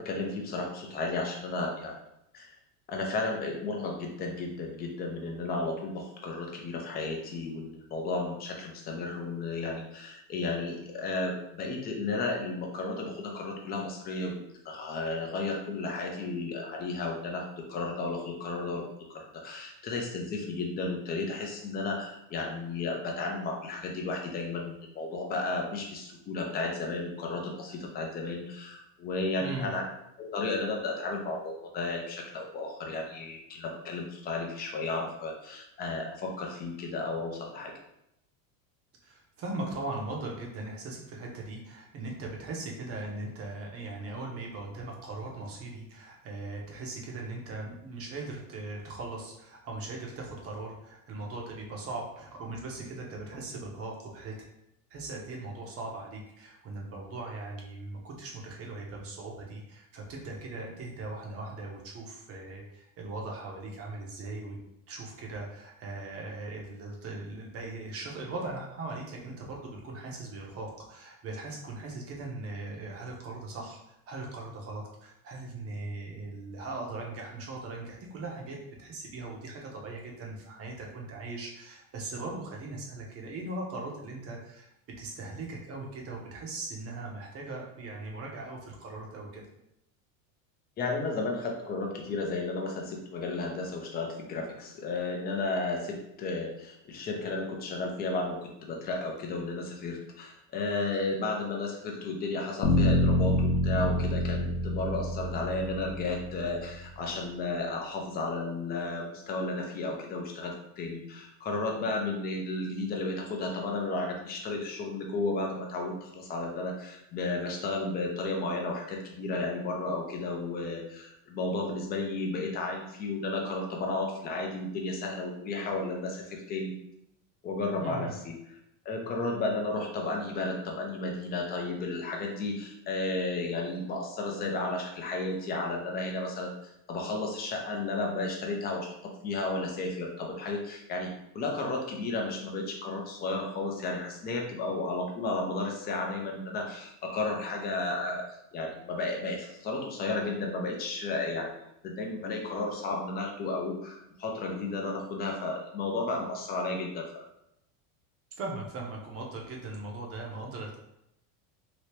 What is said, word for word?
اتكلم فيه بصراحة بصوت عالي عشان أنا يعني أنا فعلًا بقيت مرهق جدًا، جدًا، جدًا من إن أنا على طول باخد قرارات كبيرة في حياتي، وإن الموضوع بشكل مستمر، وإن يعني يعني آآ بقيت إن أنا الم القرارات اللي باخدها قرارات كلها مصيرية بتغيّر كل حياتي عليها، وإن أنا آخد القرار ده والّا آخد القرار ده والّا آخد القرار ده، ابتدى يستنزفني جدًا، وابتديت أحس إن أنا يعني باتعامل مع كل الحاجات دي لوحدي دايمًا، وإن الموضوع بقى مش بالسهولة بتاعة زمان والقرارات البسيطة بتاعة زمان، ويعني إمم. أنا طريقة إن أنا أبدأ أتعامل مع الموضوع ده يعني بشكل أو بآخر يعني، يمكن لمّا أتكلم بصوت عالي فيه شوية أعرف آآ أفكّر فيه كده أو أوصل لحاجة. فاهمك طبعًا ومقدّر جدًا إحساسك في الحتّة دي، إن أنت بتحس كده إن أنت يعني أول ما يبقى قدّامك قرار مصيري آآ، تحس كده إن أنت مش قادر ت تخلّص أو مش قادر تاخد قرار، الموضوع ده بيبقى صعب، ومش بس كده أنت بتحس بإرهاق وبتحس قد إيه الموضوع صعب عليك، وإن الموضوع يعني ما كنتش متخيّله هيبقى بالصعوبة دي، فبتبدأ كده تهدى واحدة، واحدة وتشوف آآ، الوضع حواليك عامل إزاي وتشوف كده آآ ال الت ال الباقي الش الوضع اللي حواليك، لكن أنت برضه بتكون حاسس بإرهاق، بتحس تكون حاسس كده إن هل القرار ده صح، هل القرار ده غلط، هل إن ال هاقدر أنجح، مش هاقدر أنجح، دي كلّها حاجات بتحس بيها ودي حاجة طبيعية جدًا في حياتك وأنت عايش، بس برضه خلّيني أسألك كده، إيه نوع القرارات اللي أنت بتستهلكك أوي كده وبتحس إنها محتاجة يعني مراجعة أوي في القرارات أوي كده؟ يعني أنا زمان خدت قرارات كتيرة زي إن أنا مثلًا سِبت مجال الهندسة واشتغلت في الgraphics، آآ إن أنا سِبت آه، الشركة اللي أنا كنت شغال فيها بعد ما كنت باترقى وكده وإن أنا سافرت، آآ بعد ما أنا سافرت والدنيا حصل فيها إضرابات وبتاع وكده، كانت مرّة أثّرت عليَّ إن أنا رجعت آه، عشان آه، أحافظ على المستوى اللي أنا فيه أو كده واشتغلت تاني. قرارات بقى من الجديدة اللي بقيت آخُدها، طَب أنا ما عجبتنيش طريقة الشغل اللي جوّه بعد ما اتعوّدت خلاص على إن أنا ب باشتغل بطريقة معيّنة وحاجات كبيرة يعني برّه أو كده و الموضوع بالنسبة لي بقيت أعاني فيه، وإن أنا قررت طَب أنا أقعد في العادي والدنيا سهلة ومريحة والّا إن أنا أسافر تاني وأجرّب مع إمم. نفسي. آآ قرارات بقى إن أنا أروح طَب أنهي بلد، طَب أنهي مدينة، طيب الحاجات دي آآ يعني مأثّرة إزاي بقى على شكل حياتي، على إن أنا هنا مثلًا طَب أخلّص الشقة اللي أنا ب اشتريتها وأشطّب فيها والّا أسافر، طَب الحاجات يعني كلّها قرارات كبيرة مش ما بقتش القرارات الصغيّرة خالص، يعني حاسس إن هي بتبقى وعلى طول على مدار الساعة دايمًا إن أنا أقرّر حاجة آآ يعني ما بق بقت في فترات قصيّرة جدًا، ما بقتش يعني دايمًا بالاقي قرار صعب إن أنا آخده أو مخاطرة جديدة إن أنا آخُدها، فالموضوع بقى مأثّر عليّا جدًا فعلًا. فاهمك، فاهمك ومقدّر جدًا الموضوع ده، مقدّر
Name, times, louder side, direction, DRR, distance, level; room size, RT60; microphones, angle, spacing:
voice 1, 0.0-2.0 2.3-2.5 2.9-14.4 14.6-18.8 19.1-29.8 30.2-37.7 90.8-126.7 127.4-128.3 128.9-136.5 136.9-148.2 148.5-151.5 151.8-157.2, left 3 dB, 25° left, 1 dB, 0.5 m, -33 dB
voice 2, 29.4-29.7 39.0-54.3 54.9-64.6 64.9-84.7 85.0-89.4 127.8-128.1 158.4-160.8, right 2 dB, 35° right, 0 dB, 0.8 m, -39 dB
sound 1, 102.6-106.7, left 1 dB, 50° left, 0.9 m, -27 dB
2.9 x 2.7 x 3.2 m, 0.80 s
supercardioid pair, 145°, 41 cm